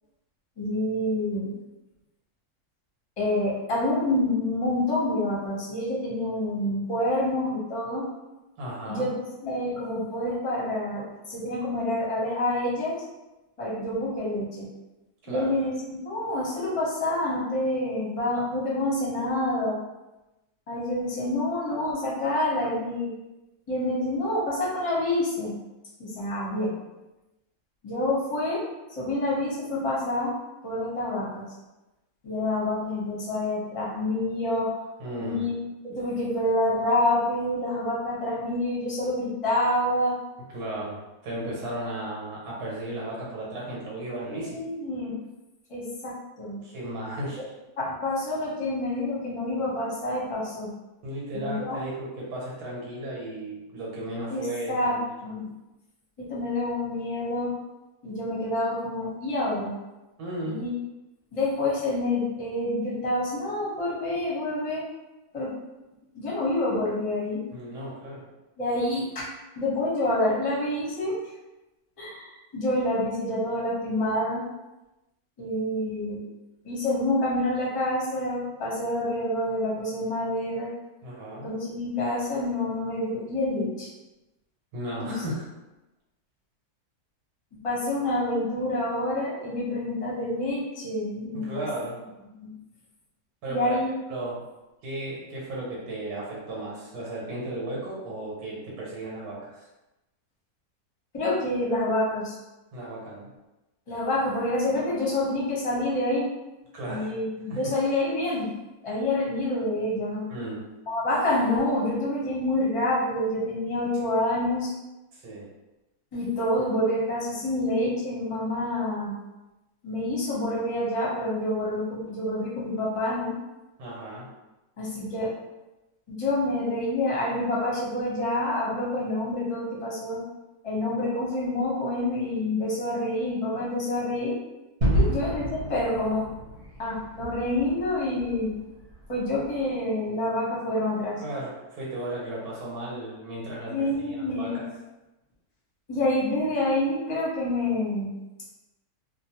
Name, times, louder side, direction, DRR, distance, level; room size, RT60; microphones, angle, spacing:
voice 1, 0.6-1.5 3.2-8.1 8.8-9.1 9.4-13.0 13.6-14.7 15.3-19.8 20.7-23.1 23.7-25.6 26.0-26.7 27.8-28.6 29.0-30.3 30.6-31.4 32.2-34.8 35.2-35.5 35.8-40.2 41.4-41.5 44.3-45.2 45.7-46.6 47.8-50.7 51.3-51.8 54.3-54.9 55.2-55.5 56.2-57.5 58.0-59.7 60.5-60.7 61.3-64.9 65.3-65.5 66.1-67.4 68.6-69.3 69.6-71.2 72.0-74.4 75.4-76.2 76.6-80.7 81.4-83.9 85.0-85.2 87.5-91.6 92.4-92.6 93.5-93.9 101.1-102.4 103.9-106.3 106.9-108.5 108.8-110.3 110.9-114.7 116.1-119.1 119.8-123.4 124.8-125.3 126.1-130.2 130.6-134.4 134.9-136.3 136.8-138.6 139.1-141.2 143.7-144.6 145.9-148.1, left 1 dB, 30° left, -6 dB, 0.7 m, -27 dB
voice 2, 8.6-9.1 15.2-15.6 35.0-35.5 40.5-44.6 46.6-47.4 51.0-55.0 60.2-60.6 67.5-68.3 81.0-81.5 84.7-85.5 91.3-92.0 93.4-93.8 94.1-94.4 94.8-99.7 102.7-103.3 106.7-107.1 107.5-107.7 110.3-110.6 115.1-115.5 123.8-124.3 134.9-135.1 141.2-144.7, right 1 dB, 85° right, -4 dB, 1.4 m, -35 dB
Gunshot gunfire / Fireworks / Boom, 134.8-139.6, equal, 45° right, 1.0 m, -30 dB
2.6 x 2.3 x 2.8 m, 1.0 s
omnidirectional pair, 1.6 m